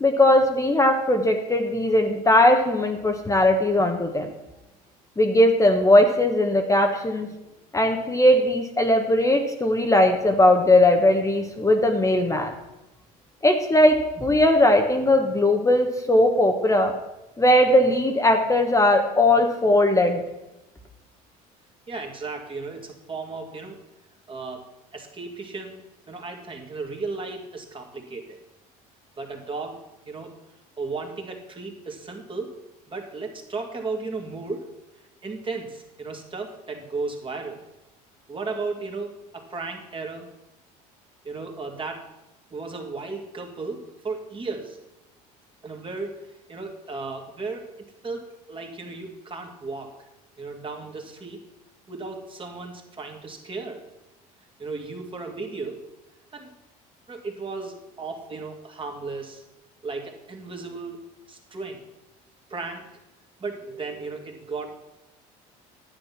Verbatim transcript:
because we have projected these entire human personalities onto them. We give them voices in the captions and create these elaborate storylines about their rivalries with the mailman. It's like we are writing a global soap opera where the lead actors are all four legged. Yeah, exactly. You know, it's a form of, you know, uh, escapism. You know, I think the real life is complicated, but a dog, you know, or wanting a treat is simple. But let's talk about, you know, more intense, you know, stuff that goes viral. What about, you know, a prank error, you know, uh, that was a wild couple for years, you know, where, you know, uh, where it felt like, you know, you can't walk, you know, down the street without someone's trying to scare, you know, you for a video. And you know, it was off, you know, harmless, like an invisible string prank, but then, you know, it got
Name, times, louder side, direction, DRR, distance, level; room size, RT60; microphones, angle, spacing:
voice 1, 0.0-4.3 5.2-7.3 7.7-12.5 13.4-16.9 17.4-20.2, left 1 dB, 15° left, 3 dB, 1.2 m, -19 dB
voice 2, 21.9-23.8 24.3-24.6 24.9-28.4 29.2-29.8 30.1-30.3 30.8-32.5 32.9-34.6 35.2-37.6 38.3-40.3 41.2-42.0 42.5-44.8 45.6-46.2 46.5-47.7 48.0-49.9 50.4-51.4 51.9-53.8 54.6-55.8 56.3-56.5 57.1-59.4 59.8-61.0 61.3-61.8 62.5-62.8 63.4-64.8, right 3 dB, 30° right, 2 dB, 2.2 m, -35 dB
10.5 x 7.8 x 5.9 m, 0.96 s
supercardioid pair, 85°, 19 cm